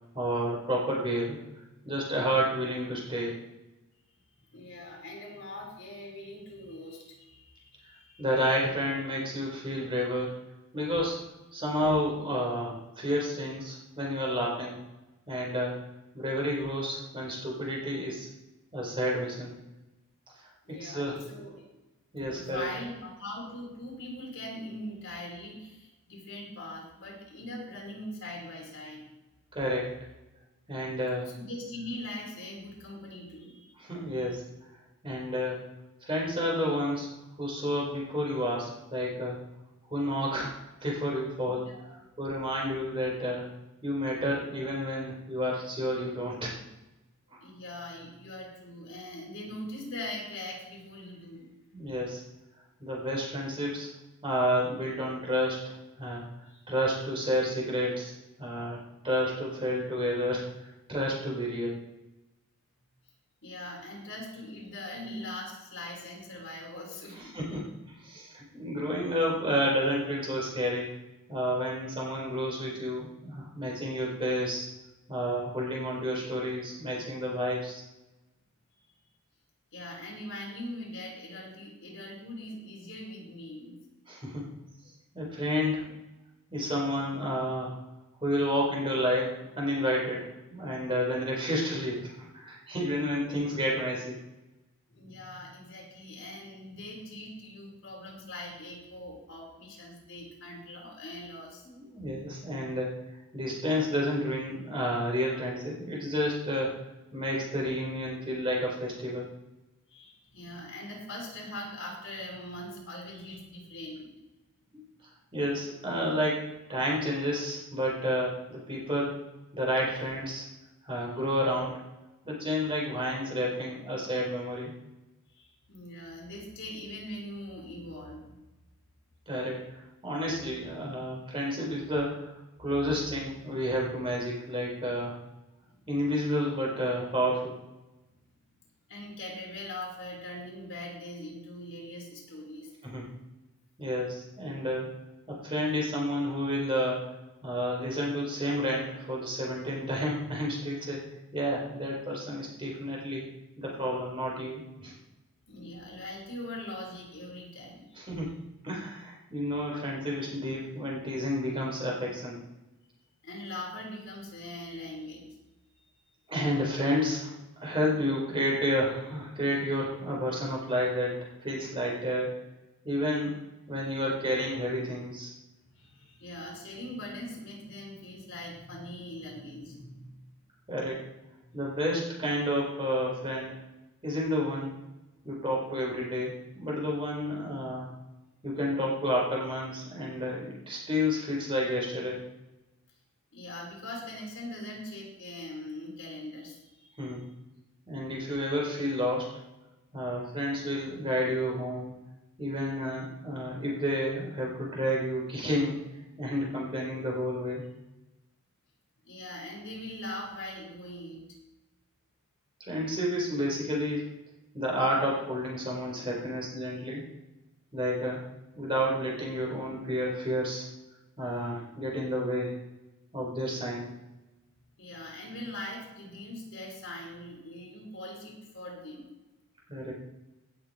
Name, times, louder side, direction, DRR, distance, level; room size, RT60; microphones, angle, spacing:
voice 1, 0.1-1.4 1.8-3.3 8.2-10.4 10.7-11.2 11.5-14.8 15.3-15.8 16.1-18.3 18.7-19.5 20.7-21.2 22.1-22.7 29.5-29.9 30.7-31.3 33.8-34.4 35.0-35.6 36.0-37.1 37.4-39.4 39.9-41.7 42.2-43.4 43.8-46.5 47.3-47.4 51.7-52.2 52.8-53.9 54.2-55.6 56.0-56.2 56.7-58.1 58.4-58.8 59.0-60.4 60.9-61.8 67.1-67.6 68.0-70.9 71.3-74.7 75.1-77.8 84.1-84.5 85.1-86.0 86.5-87.7 88.2-94.2 101.6-102.9 103.3-106.7 107.1-109.3 114.7-114.8 115.3-119.2 119.5-120.5 120.8-121.8 122.2-124.7 129.3-135.2 135.9-137.6 142.8-143.0 143.8-144.9 145.3-147.1 147.4-154.9 157.9-158.3 158.6-162.4 166.3-172.3 172.8-173.3 173.7-175.3 180.7-181.0 181.5-183.6 184.0-184.7 185.2-187.9 188.4-192.2 197.0-197.3 197.9-199.3 199.9-201.9 202.4-205.8 206.2-207.6 212.6-214.0 214.5-217.0 217.7-218.2 218.6-220.7 221.2-222.5 223.1-223.9 229.7-229.9, equal, 25° right, -2 dB, 4.4 m, -30 dB
voice 2, 4.5-8.2 20.6-21.6 22.3-29.0 31.5-33.8 34.1-34.3 41.6-41.9 47.4-51.5 56.5-56.6 63.4-67.6 79.7-83.8 93.1-93.2 94.9-101.6 109.9-114.1 125.3-128.4 132.6-132.7 133.8-133.9 138.9-142.7 155.5-158.2 163.2-165.4 173.8-174.0 175.6-180.1 193.3-197.2 209.0-211.3 224.8-229.1, left 1 dB, 55° left, -1 dB, 4.3 m, -42 dB
17.0 x 7.8 x 4.5 m, 1.0 s
head